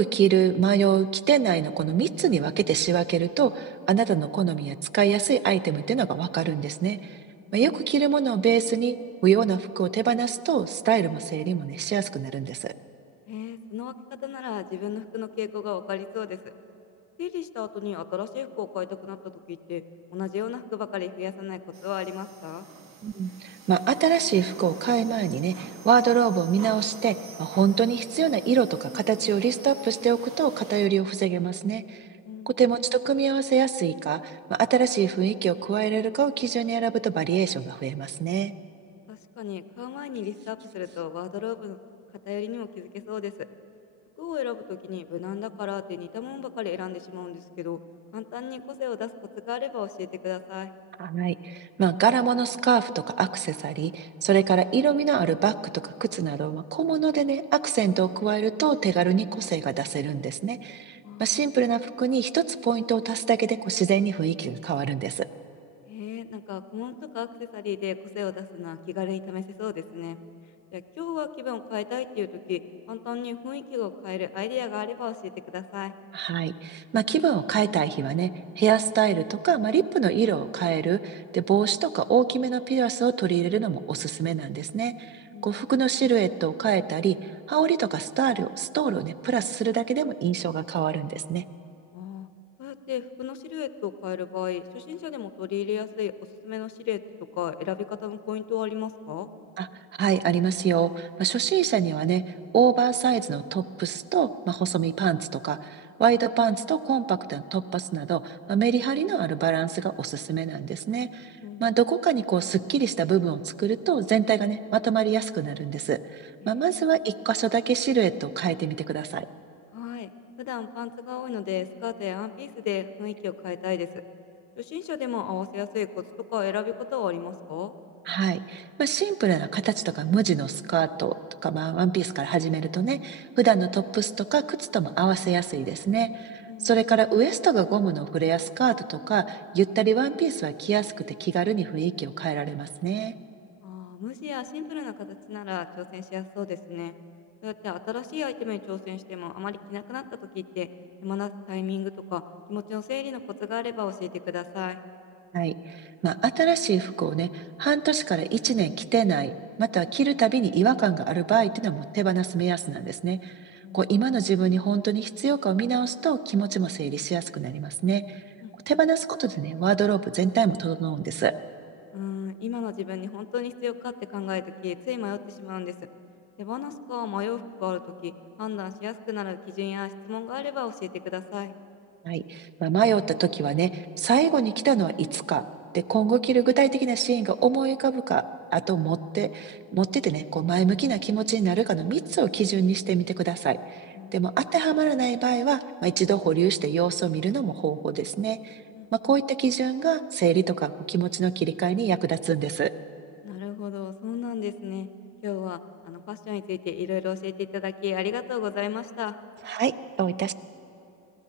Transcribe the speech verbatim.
着る、迷う、着てないのこのみっつに分けて仕分けると、あなたの好みや使いやすいアイテムっていうのが分かるんですね。まあ、よく着るものをベースに不要な服を手放すと、スタイルも整理もね、しやすくなるんです。へえ、その分け方なら自分の服の傾向が分かりそうです。整理した後に新しい服を買いたくなった時って同じような服ばかり増やさないコツはありますか？まあ、新しい服を買う前にね、ワードローブを見直して、まあ、本当に必要な色とか形をリストアップしておくと偏りを防げますね。うん、こう手持ちと組み合わせやすいか、まあ、新しい雰囲気を加えられるかを基準に選ぶとバリエーションが増えますね。確かに買う前にリストアップするとワードローブの偏りにも気づけそうです。服を選ぶときに無難だからって似たものばかり選んでしまうんですけど、簡単に個性を出すコツがあれば教えてください。はい。まあ、柄物スカーフとかアクセサリー、それから色味のあるバッグとか靴など、まあ、小物でね、アクセントを加えると手軽に個性が出せるんですね。まあ、シンプルな服に一つポイントを足すだけでこう自然に雰囲気が変わるんです。えー、なんか小物とかアクセサリーで個性を出すのは気軽に試せそうですね。じゃあ今日は気分を変えたいっていう時、簡単に雰囲気を変えるアイデアがあれば教えてください。はい。まあ、気分を変えたい日はね、ヘアスタイルとか、まあ、リップの色を変える、で、帽子とか大きめのピアスを取り入れるのもおすすめなんですね。こう服のシルエットを変えたり、羽織とかスタイルを、ストールをね、プラスするだけでも印象が変わるんですね。ああ、そうやって服のシルエットを変える場合、初心者でも取り入れやすいおすすめのシルエットとか選び方のポイントはありますか？あ、はい、ありますよ。まあ、初心者にはね、オーバーサイズのトップスと、まあ、細身パンツとか、ワイドパンツとコンパクトなトップスなど、まあ、メリハリのあるバランスがおすすめなんですね。まあ、どこかにこうすっきりした部分を作ると全体がね、まとまりやすくなるんです。まあ、まずは一箇所だけシルエットを変えてみてください。はい。普段パンツが多いので、スカートやワンピースで雰囲気を変えたいです。初心者でも合わせやすいコツとか選び方はありますか？はい。まあ、シンプルな形とか無地のスカートとか、まあ、ワンピースから始めるとね、普段のトップスとか靴とも合わせやすいですね。それからウエストがゴムのフレアスカートとか、ゆったりワンピースは着やすくて気軽に雰囲気を変えられますね。あー、無地やシンプルな形なら挑戦しやすそうですね。そうやって新しいアイテムに挑戦してもあまり着なくなった時って手放すタイミングとか気持ちの整理のコツがあれば教えてください。はい。まあ、新しい服をね、半年からいちねん着てない、または着るたびに違和感がある場合っていうのはもう手放す目安なんですね。こう今の自分に本当に必要かを見直すと気持ちも整理しやすくなりますね。こう手放すことでね、ワードローブ全体も整うんです。うーん、今の自分に本当に必要かって考えるとき、つい迷ってしまうんです。手放すか迷う服があるとき、判断しやすくなる基準や質問があれば教えてください。はい。まあ、迷った時はね、最後に来たのはいつか。で、今後着る具体的なシーンが思い浮かぶか、あと持って、持っててね、こう前向きな気持ちになるかのみっつを基準にしてみてください。でも当てはまらない場合は、まあ、一度保留して様子を見るのも方法ですね。まあ、こういった基準が整理とか気持ちの切り替えに役立つんです。なるほど、そうなんですね。今日はあのファッションについていろいろ教えていただきありがとうございました。はい。どういたし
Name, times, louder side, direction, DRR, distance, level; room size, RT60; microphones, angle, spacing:
voice 1, 0.0-7.2 7.5-8.9 9.2-12.7 23.0-32.0 32.6-38.5 51.0-55.5 55.8-65.3 76.1-78.3 78.6-91.4 99.6-99.7 100.0-102.2 102.5-111.3 111.6-119.3 128.1-131.1 131.4-140.9 141.2-143.1 155.3-159.3 159.6-163.3 163.7-168.2 168.7-171.3 182.0-185.4 185.7-188.2 188.5-193.9 194.1-198.6 198.9-202.7 209.5-209.7 210.0-210.3, right 8 dB, 25° right, 16 dB, 0.4 m, -24 dB
voice 2, 7.5-7.8 13.3-13.9 14.2-16.5 17.2-19.2 19.5-19.8 20.1-22.7 32.3-32.6 39.1-41.8 42.3-43.3 44.2-47.8 48.1-49.1 49.5-50.7 61.0-61.4 65.9-70.2 70.7-72.6 72.9-75.2 75.5-75.9 85.3-85.7 91.9-92.3 92.6-96.1 96.4-97.0 97.4-99.3 111.4-111.8 116.4-116.9 119.7-120.1 120.4-123.9 124.6-125.9 126.3-127.7 136.5-136.8 143.6-146.9 147.4-150.0 150.3-150.7 151.0-152.2 152.5-154.8 163.6-164.0 168.4-168.5 171.9-175.7 176.4-178.1 178.4-181.5 193.9-194.3 198.7-198.9 203.2-204.9 205.2-209.2, left 10 dB, 40° left, 13 dB, 0.7 m, -33 dB
sound 1, 21.7-30.9, right 6 dB, 45° right, 1.2 m, -45 dB
28.5 x 17.5 x 2.8 m, 2.8 s
supercardioid pair, 95°, 45 cm